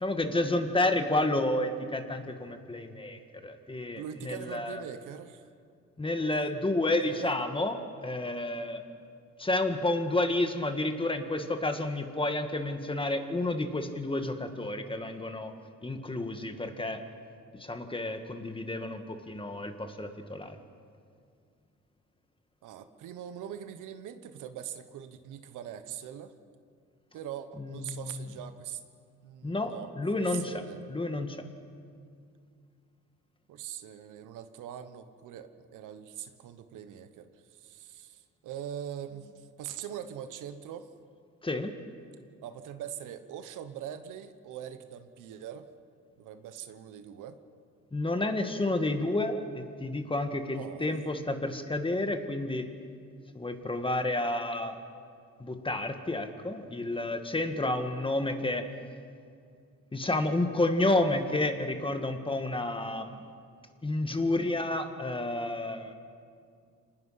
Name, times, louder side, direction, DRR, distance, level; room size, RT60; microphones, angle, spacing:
voice 1, 0.0-4.8 6.0-8.8 9.4-15.5 15.8-17.0 17.5-20.6 27.6-28.2 29.4-30.6 30.9-31.5 41.4-41.7 47.9-52.7 53.4-54.8 55.4-58.7 59.9-63.2 63.8-65.9, left 2 dB, 15° left, 6 dB, 1.8 m, -30 dB
voice 2, 4.0-5.5 7.1-7.4 22.6-26.3 27.1-28.8 29.2-30.8 33.5-40.9 42.4-45.7 46.2-47.4 50.5-50.9, right 9 dB, 90° right, 10 dB, 1.2 m, -42 dB
26.0 x 19.5 x 5.8 m, 2.3 s
cardioid pair, 90°, 30 cm